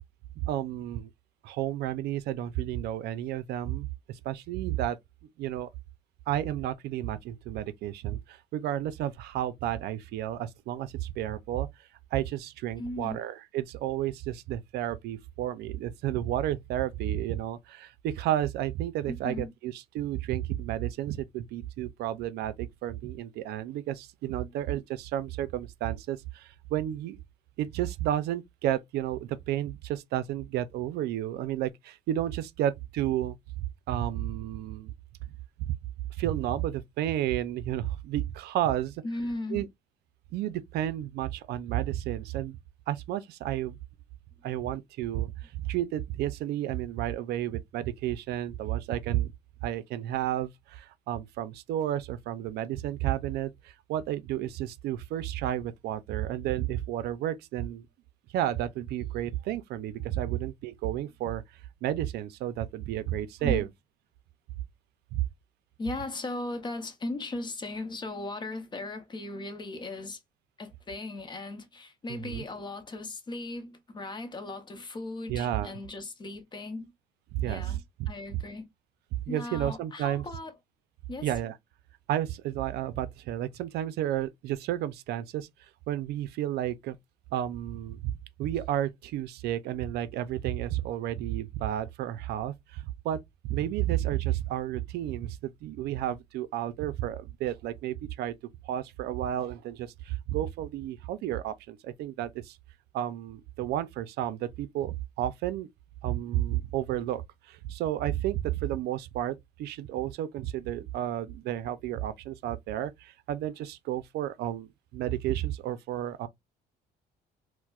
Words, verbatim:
Um, home remedies, I don't really know any of them, especially that, you know, I am not really much into medication. Regardless of how bad I feel, as long as it's bearable, I just drink Mm. water. It's always just the therapy for me. It's the water therapy, you know, because I think that if I get Mm-hmm. used to drinking medicines, it would be too problematic for me in the end because, you know, there are just some circumstances when you it just doesn't get, you know, the pain just doesn't get over you. I mean, like, you don't just get to um feel numb with the pain, you know, because Mm. it, you depend much on medicines. And as much as i i want to treat it easily, I mean, right away with medication, the ones i can i can have um, from stores or from the medicine cabinet, what I do is just to first try with water, and then if water works, then yeah, that would be a great thing for me because I wouldn't be going for medicine, so that would be a great save. Yeah, so that's interesting. So water therapy really is a thing, and maybe Hmm. a lot of sleep, right? A lot of food Yeah. and just sleeping. Yeah, Yes. I agree. Because, you know, Now, how sometimes, about yeah, yes? yeah. I was is like uh, about to share. Like sometimes there are just circumstances when we feel like um we are too sick. I mean, like everything is already bad for our health, but maybe these are just our routines that y- we have to alter for a bit. Like maybe try to pause for a while and then just go for the healthier options. I think that is um the one for some that people often um overlook. So I think that for the most part, we should also consider uh, the healthier options out there, and then just go for um medications or for uh,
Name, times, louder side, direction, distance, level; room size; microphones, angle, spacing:
voice 1, 0.4-1.1 1.4-5.0 5.4-5.7 6.3-11.7 12.1-27.2 27.6-34.9 35.6-35.7 36.1-39.0 39.5-39.7 40.3-42.6 42.9-43.8 44.4-49.3 49.6-57.9 58.3-61.4 61.8-63.7 65.1-65.2 72.1-72.4 75.3-75.7 77.3-78.4 79.3-80.2 81.2-81.5 82.1-85.5 85.9-87.0 87.3-88.1 88.4-98.3 98.6-102.6 102.9-105.7 106.0-116.3, right 12 dB, 75° right, 0.4 m, -32 dB
voice 2, 12.8-13.2 19.1-19.5 24.4-24.5 39.0-39.6 63.4-63.6 65.8-70.2 70.6-76.9 77.4-77.8 78.1-78.7 79.3-80.5 81.1-81.3, left 2 dB, 25° left, 0.7 m, -37 dB
4.4 x 2.0 x 2.3 m
cardioid pair, 110°, 17 cm